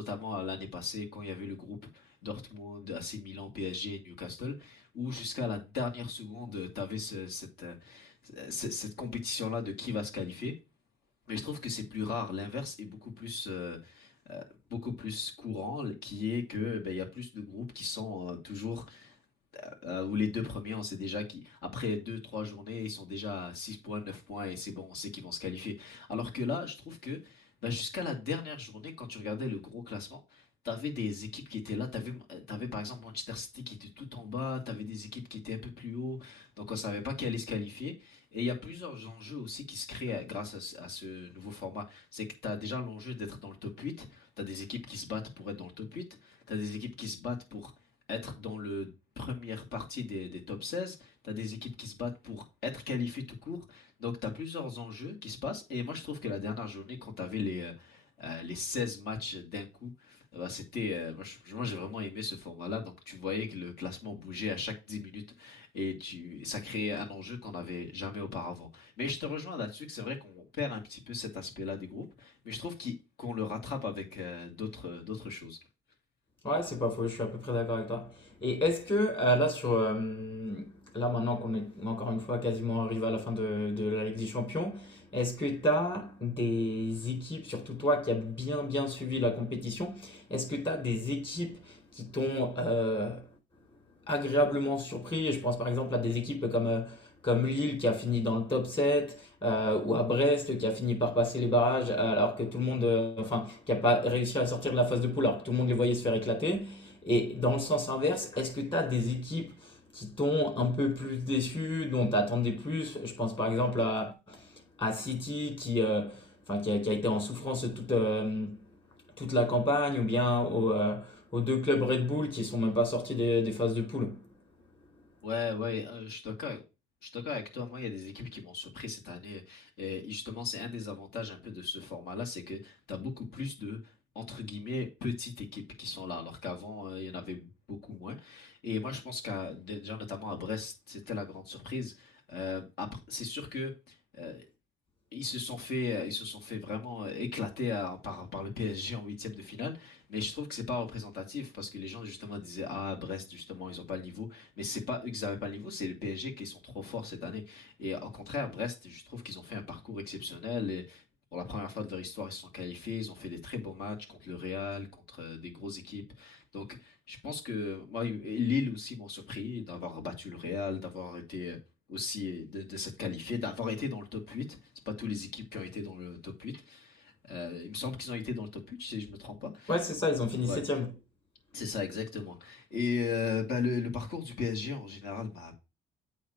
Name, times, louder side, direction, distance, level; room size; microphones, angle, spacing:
voice 1, 0.0-10.5 11.3-14.4 14.7-19.2 19.5-47.7 48.1-75.6 125.2-126.6 127.0-144.5 145.1-161.0 161.3-171.6 171.9-179.8 180.4-180.6 181.5-185.5, left 5 dB, 70° left, 2.6 m, -37 dB
voice 2, 76.4-93.3 94.1-114.5 114.8-118.6 119.2-124.3 179.7-180.9, left 1 dB, 30° left, 4.3 m, -30 dB
8.6 x 3.3 x 6.5 m
cardioid pair, 110°, 17 cm